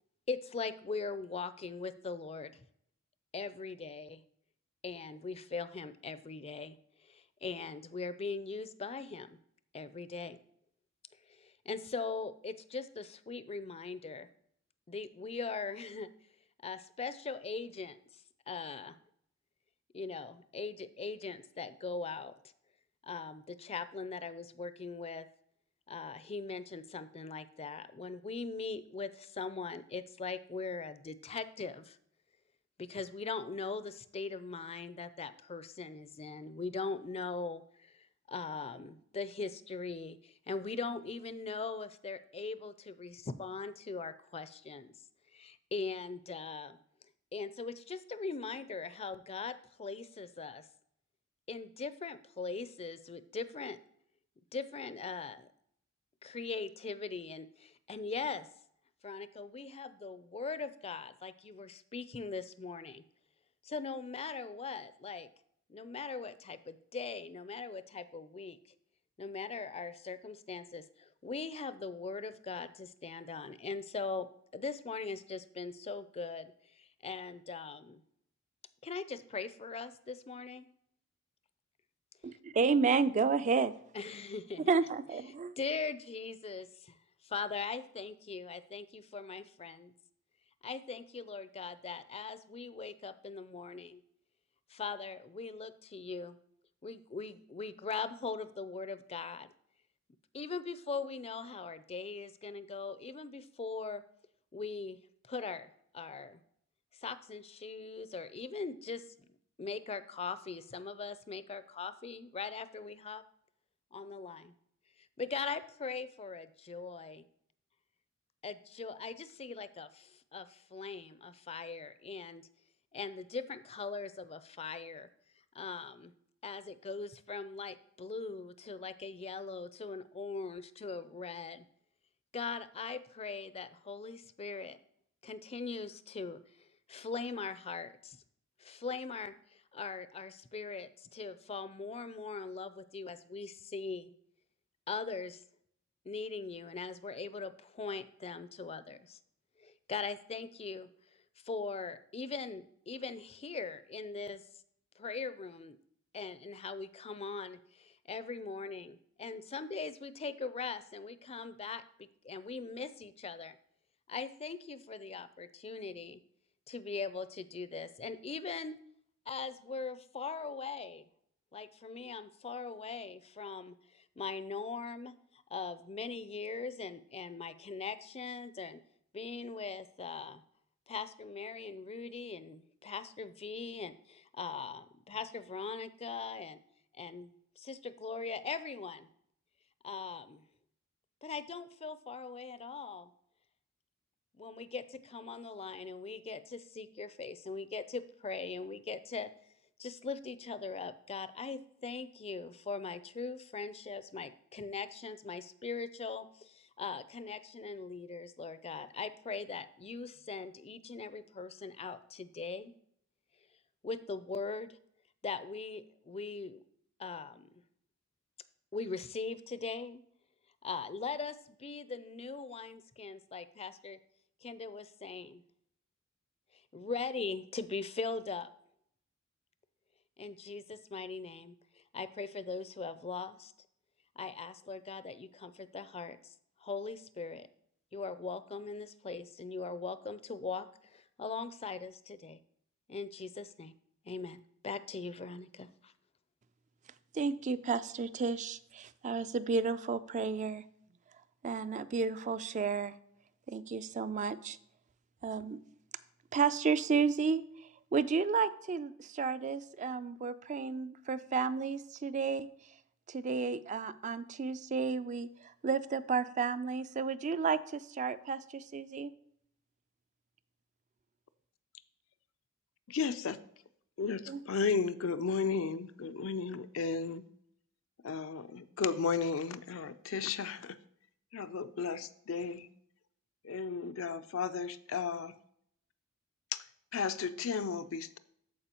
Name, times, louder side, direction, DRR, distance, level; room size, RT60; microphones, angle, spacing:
voice 1, 0.3-2.6 3.3-4.2 4.8-6.8 7.0-9.3 9.7-10.4 11.3-14.3 14.9-16.1 16.6-18.0 18.5-19.0 19.9-22.3 23.0-25.3 25.9-32.0 32.8-44.9 45.3-46.8 47.3-50.6 51.5-53.8 54.5-55.5 56.2-58.5 59.0-63.0 63.6-65.3 65.7-68.6 69.2-78.0 78.8-80.7 83.9-84.7 85.6-87.0 87.2-89.9 90.6-94.0 94.7-96.4 96.8-99.5 100.3-104.0 104.5-105.0 105.3-106.4 107.0-109.0 109.6-113.2 113.9-114.5 115.2-117.3 118.4-122.5 122.9-125.1 125.5-126.1 126.4-131.6 132.3-134.8 135.2-138.2 138.6-139.3 139.7-144.1 144.9-145.4 146.1-149.2 149.6-150.9 151.4-154.4 155.0-155.8 156.1-163.6 164.1-166.2 166.7-168.8 169.3-171.1 171.5-175.1 175.5-178.8 179.1-180.4 180.9-186.6 186.9-189.1 189.8-190.4 191.2-193.1 194.4-199.3 199.8-212.7 213.8-214.8 215.2-216.6 217.0-217.5 218.7-220.0 220.6-224.0 224.4-225.4 226.7-228.5 230.2-231.5 231.9-233.5 234.2-236.3 236.6-237.5 237.9-242.4 242.9-243.7 244.0-244.4 244.6-245.9, left 4 dB, 30° left, 14 dB, 0.4 m, -41 dB
voice 2, 82.2-83.7 84.6-85.6 247.1-250.6 251.4-253.0 253.5-254.6 255.2-255.6 256.3-257.4 257.9-262.5 263.1-269.1 274.3-274.4, right 5 dB, 35° right, 15 dB, 0.4 m, -32 dB
voice 3, 272.9-273.4 274.0-277.2 278.0-280.8 281.3-282.7 283.4-285.4 286.5-286.6 286.9-288.2, left 5 dB, 85° left, 14 dB, 0.5 m, -34 dB
13.5 x 4.8 x 2.9 m, 0.68 s
head